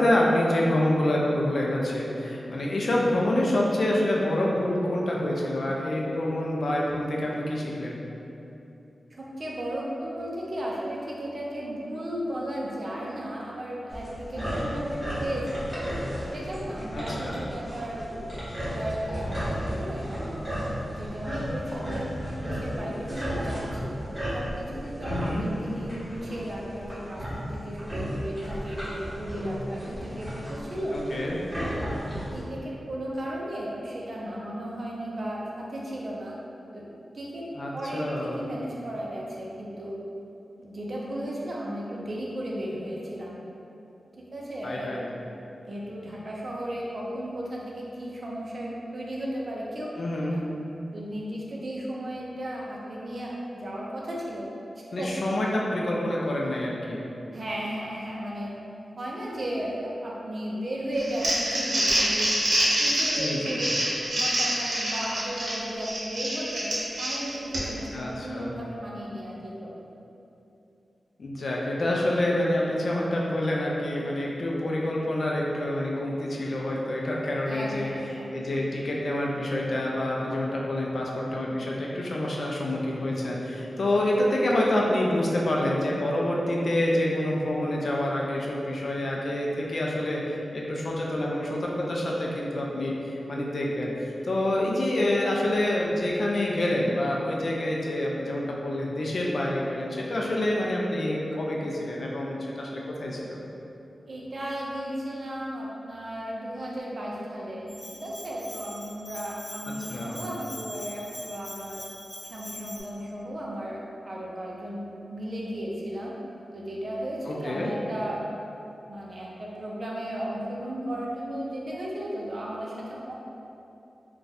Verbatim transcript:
আপনি যে ভ্রমণগুলা করলেন হচ্ছে মানে এইসব ভ্রমণের সবচেয়ে আসলে বড় ভুল কোনটা হয়েছিল? আর এই ভ্রমণ বা এই ভুল থেকে আপনি কি শিখলেন? সবচেয়ে বড় ভুল বলতে কি আসলে ঠিক এটাকে ভুল বলা যায় না। আবার এটাকে ভুলও হয়ে যায়। সেটা কেমন? আমি আচ্ছা। যদি আমার পরিবারকে বলি, আ যেটা হয়েছে যে দেশের বাইরে যখন যাচ্ছি, সবকিছু কিন্তু হু, হু। আগে থেকেই গুছিয়ে রাখা যে পাসপোর্ট থেকে শুরু করে টিকেটের বই রাখা এই টিকেটগুলো ছিল। ওকে। তো টিকেটের কোনো কারণে সেটা নামানো হয়নি বা সাথে ছিল না। তো টিকেট পরে আচ্ছা। ঠিকই ম্যানেজ করা গেছে। কিন্তু যেটা ভুল হয়েছিল আমরা একটু দেরি করে বের হয়েছিলাম। ঠিক আছে? হায়, আর হায়! যেহেতু ঢাকা শহরে কখন কোথা থেকে কি সমস্যা তৈরি হতে পারে কেউ হু, হু। জানে না। তো নির্দিষ্ট যেই সময়টা হাতে নিয়ে যাওয়ার কথা ছিল মানে সেটা কিন্তু সময়টা পরিকল্পনা করেন নাই আরকি। হ্যাঁ, হ্যাঁ, হ্যাঁ। মানে হয় না যে আপনি বের হয়ে গেছেন ঠিকই কিন্তু পিছিয়ে জি, জি। একটু ঘন্টাখানেক বা আগে পরে যদি আপনি বের হতেন তাহলে কিন্তু জিনিসটা আচ্ছা। সুন্দরভাবে মানিয়ে নেয়া যেত। যাক, এটা আসলে মানে আপনি যেমনটা বললেন আরকি মানে একটু পরিকল্পনার একটু মানে কমতি ছিল হয়তো এটার কারণে হ্যাঁ, যে হ্যাঁ, হ্যাঁ। এই যে টিকেট নেওয়ার বিষয়টা বা আপনি যেমনটা বললেন পাসপোর্ট নেওয়ার বিষয়টা একটু সমস্যার সম্মুখীন হয়েছেন। তো এটা থেকে হয়তো আপনি বুঝতে পারলেন যে পরবর্তীতে যেকোনো ভ্রমণে যাওয়ার আগে এসব বিষয়ে আগে থেকে আসলে একটু সচেতন এবং সতর্কতার সাথে কিন্তু আপনি মানে দেখবেন। তো এই যে এ আসলে যেখানে গেলেন বা ওই জায়গায় যে আপনি যেমনটা বললেন দেশের বাইরে গেলেন সেটা আসলে মানে আপনি কবে গেছিলেন এবং সেটা আসলে কোথায় ছিল? এটা গিয়েছিলাম আপনার দুই হাজার বাইশ সালে। ঠিক আছে? তো আমরা আমি আচ্ছা। সহ আমার পরিবারের বা আমার স্বামী সন্তান সহ আমার আরো কয়েকজন মিলে গিয়েছিলাম। তো যেটা হয়েছে কি ওকে। আমরা একটা মানে একটা প্রোগ্রামে অংশগ্রহণ করার জন্য যেতে হয়েছিল তো, তো আমাদের সাথে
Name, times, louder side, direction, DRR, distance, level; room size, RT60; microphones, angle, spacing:
voice 1, 0.0-8.0 16.9-17.4 25.1-25.5 30.9-31.4 37.6-38.4 44.6-45.0 49.9-50.3 54.9-57.0 63.2-63.6 67.9-68.5 71.2-103.4 109.9-110.2 117.3-117.7, left 1 dB, 60° left, -3 dB, 0.4 m, -27 dB
voice 2, 9.1-14.9 15.2-15.7 16.2-18.1 18.7-22.1 22.4-23.9 24.3-31.0 31.7-31.9 32.3-36.4 36.7-36.9 37.1-37.5 37.7-38.1 38.4-40.0 40.6-43.3 44.2-45.2 45.7-49.9 50.2-50.4 50.9-54.4 54.9-55.1 57.3-58.5 59.0-62.3 62.8-63.8 64.1-66.7 67.0-69.7 77.5-78.3 104.1-111.8 112.3-116.1 116.5-118.2 118.9-123.1, equal, 50° right, -4 dB, 0.5 m, -35 dB
sound 1, 13.9-32.4, equal, 5° right, 1.2 m, -34 dB
Crumpling crinkling, 61.0-67.9, right 1 dB, 85° right, 0.7 m, -26 dB
Bell, 107.7-112.8, equal, 25° left, 0.7 m, -42 dB
2.5 x 2.3 x 4.0 m, 2.8 s
wide cardioid pair, 95°, 0 cm